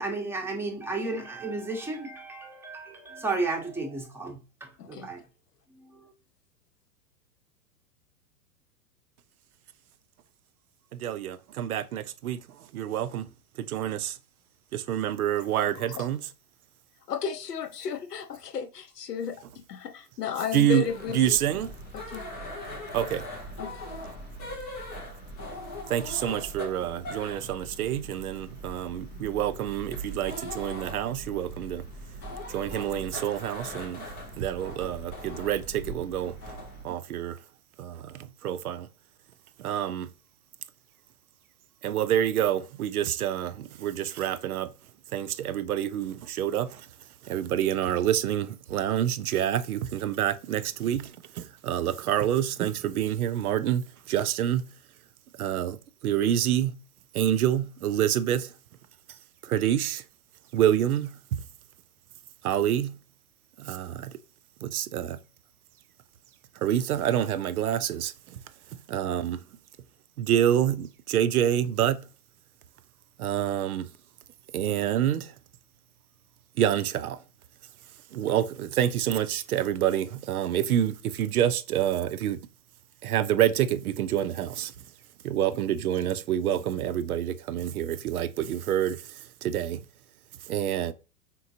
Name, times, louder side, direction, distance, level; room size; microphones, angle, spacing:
voice 1, 0.0-5.2 5.7-6.1, right 3 dB, 5° right, 0.7 m, -33 dB
voice 2, 4.8-5.1 15.9-16.0 17.1-21.4 21.9-22.3 23.6-23.7, left 8 dB, 80° left, 0.8 m, -34 dB
voice 3, 10.9-13.3 13.6-14.2 14.7-16.3 20.5-20.9 21.1-21.7 22.9-23.4 25.9-31.9 32.5-34.1 34.4-37.4 37.8-38.9 39.6-40.1 41.8-44.7 45.1-46.9 47.2-54.7 55.4-56.8 57.1-58.6 59.1-60.1 60.5-61.4 62.4-63.0 63.6-64.1 64.6-65.2 66.5-68.4 68.7-69.4 70.2-72.0 73.2-73.9 74.5-75.3 76.6-77.2 78.1-82.4 83.0-84.7 85.2-89.8 90.4-90.9, right 10 dB, 65° right, 0.6 m, -27 dB
sound 1, 20.9-36.8, equal, 15° left, 0.3 m, -40 dB
4.4 x 3.8 x 2.7 m
figure-of-eight pair, 105°, 47 cm